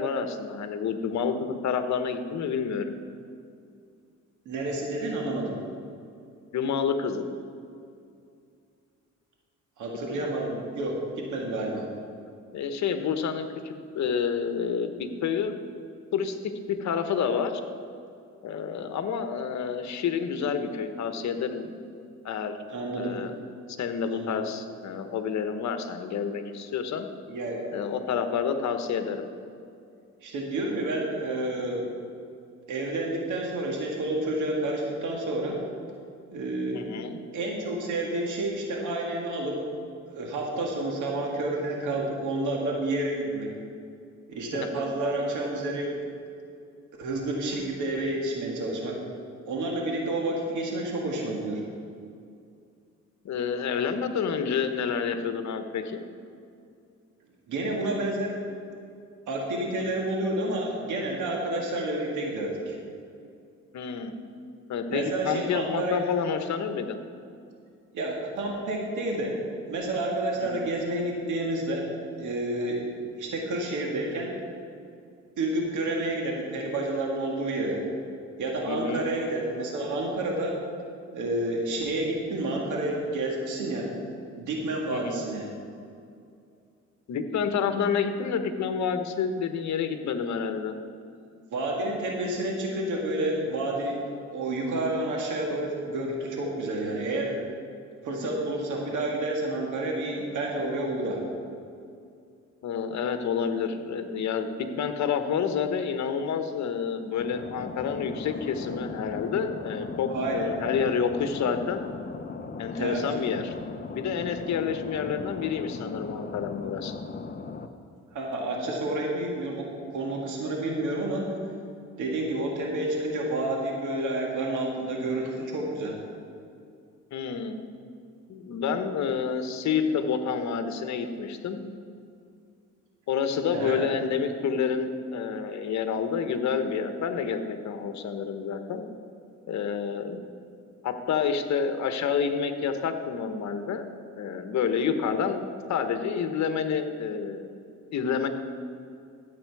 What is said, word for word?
var aslında. Hani bu Cumalıkızı taraflarına gittin mi bilmiyorum. Neresi dedin anlamadım. Cumalıkızı. Hatırlayamadım. Yok, gitmedim galiba. Ee, şey Bursa'nın küçük e, bir köyü. Turistik bir tarafı da var. E, ama e, şirin, güzel bir köy. Tavsiye ederim. Eğer e, senin de bu tarz e, hobilerin varsa, hani gezmek istiyorsan e, o taraflarda tavsiye ederim. İşte diyorum ki ben e, evlendikten sonra, işte çoluk çocuğa karıştıktan sonra e, hı hı. en çok sevdiğim şey işte ailemi alıp e, hafta sonu sabah körüne kalkıp onlarla bir yere gitmek. İşte pazar akşam üzeri hızlı bir şekilde eve yetişmeye çalışmak. Onlarla birlikte o vakit geçirmek çok hoşuma gidiyor. Ee, evlenmeden önce neler yapıyordun abi peki? Gene buna benzer aktivitelerim oluyordu ama genelde arkadaşlarla birlikte giderdik. Hmm. Evet, mesela kamp şey, yapmaktan falan hoşlanır mıydın? Ya kamp pek değil de mesela arkadaşlarla gezmeye gittiğimizde e, işte Kırşehir'deyken Ürgüp Göreme'ye giderdik, peribacaların olduğu yere. Ya da Ankara'ya giderdik. Mesela Ankara'da e, şeye gittin mi? Ankara'ya gezmişsin ya, Dikmen Vadisi'ne. Dikmen taraflarına gittim de Dikmen Vadisi dediğin yere gitmedim herhalde. Vadinin tepesine çıkınca böyle vadi o yukarıdan aşağıya doğru görüntü çok güzel yani. Eğer fırsat bulursan bir daha gidersen Ankara'ya bir bence oraya uğra. Evet olabilir. Ya Dikmen tarafları zaten inanılmaz böyle Ankara'nın yüksek kesimi herhalde. Çok her yer yokuş zaten. Enteresan evet. bir yer. Bir de en eski yerleşim yerlerinden biriymiş sanırım Ankara'nın burası. Açıkçası orayı bilmiyorum, o konu kısmını bilmiyorum ama dediğim gibi o tepeye çıkınca vadi böyle ayakların altında görüntüsü çok güzel. Hmm. Ben e, Siirt'te Botan Vadisi'ne gitmiştim. Orası da böyle evet. endemik türlerin e, yer aldığı güzel bir yer. Ben de gerçekten hoşlanırım zaten. E, hatta işte aşağı inmek yasaktı normalde. E, böyle yukarıdan sadece izlemeni e, izlemek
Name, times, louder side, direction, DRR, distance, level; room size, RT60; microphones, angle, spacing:
voice 1, 0.0-2.9 6.5-7.2 10.1-10.2 12.5-15.6 16.1-16.4 16.7-17.6 18.4-21.7 22.2-22.6 22.9-23.3 23.8-27.1 27.7-29.2 36.7-37.2 53.2-56.0 63.7-64.1 64.7-67.0 70.4-70.6 78.7-79.1 84.9-85.2 87.1-90.7 98.1-98.4 102.6-104.5 104.8-111.8 112.6-113.5 113.9-117.0 127.1-127.6 128.3-131.6 133.1-138.9 139.5-140.2 140.8-143.9 144.2-147.4 147.9-148.3, left 6 dB, 65° left, 8 dB, 1.1 m, -29 dB
voice 2, 4.5-5.6 9.8-11.9 22.7-23.2 24.1-24.4 27.3-27.7 30.2-31.9 32.7-35.6 36.3-36.9 37.3-39.6 40.1-43.6 44.3-45.9 47.0-49.0 49.5-51.6 57.5-58.5 59.3-62.8 64.9-66.0 67.9-69.4 69.7-71.9 72.2-74.4 75.4-77.9 78.4-80.6 81.1-83.9 84.4-85.5 91.5-94.0 94.3-97.3 98.0-101.2 110.1-110.5 112.8-113.0 118.1-121.3 122.0-125.9 133.5-133.8, right 2 dB, 80° right, 0 dB, 2.0 m, -29 dB
sound 1, 107.1-117.7, left 4 dB, 30° left, 0.7 m, -38 dB
13.5 x 8.0 x 4.7 m, 2.4 s
cardioid pair, 90°, 30 cm